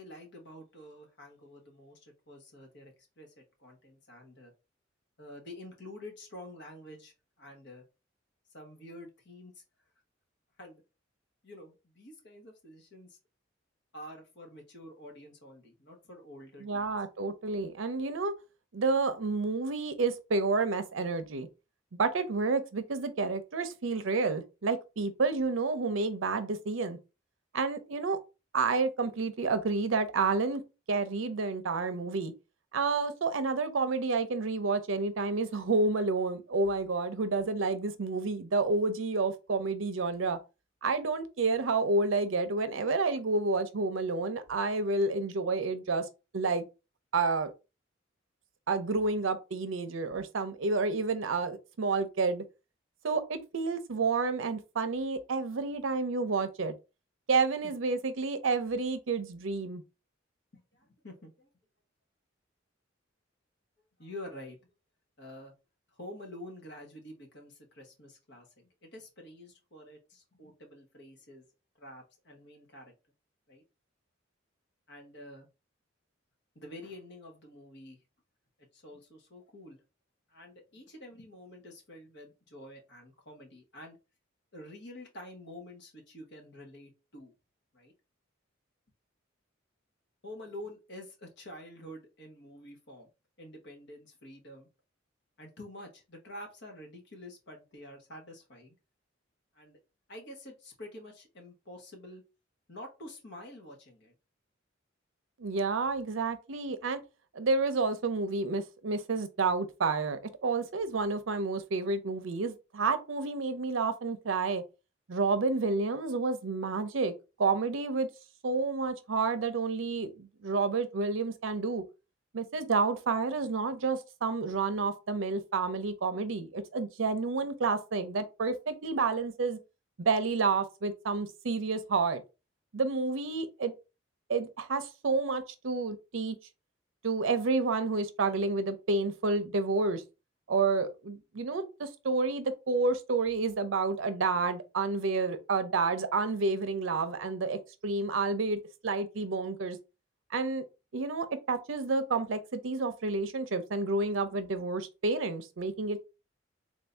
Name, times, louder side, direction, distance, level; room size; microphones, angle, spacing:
voice 1, 0.0-4.5 5.2-7.8 8.5-9.6 10.6-10.8 11.4-13.2 13.9-17.0 60.5-61.5 64.0-64.7 65.2-65.5 65.9-71.4 71.8-72.9 73.5-73.6 74.9-75.5 76.5-78.0 78.6-79.8 80.3-84.0 84.5-87.3 87.7-87.9 90.2-93.1 93.4-94.7 95.4-98.7 99.5-99.8 100.1-102.2 102.7-104.1, left 1 dB, 65° left, 1.4 m, -48 dB
voice 2, 16.6-18.3 18.7-21.5 22.0-27.0 27.5-28.2 28.5-30.6 30.9-32.3 32.7-40.4 40.8-46.1 46.3-46.6 47.1-47.5 48.7-52.4 53.0-56.7 57.3-59.8 105.4-107.0 107.3-114.6 115.1-117.1 117.4-118.1 118.4-121.8 122.3-129.6 130.0-132.2 132.7-133.7 134.3-136.4 137.0-140.0 140.5-149.8 150.3-150.6 150.9-156.0, right 3 dB, 80° right, 0.6 m, -30 dB
3.7 x 2.6 x 3.4 m
head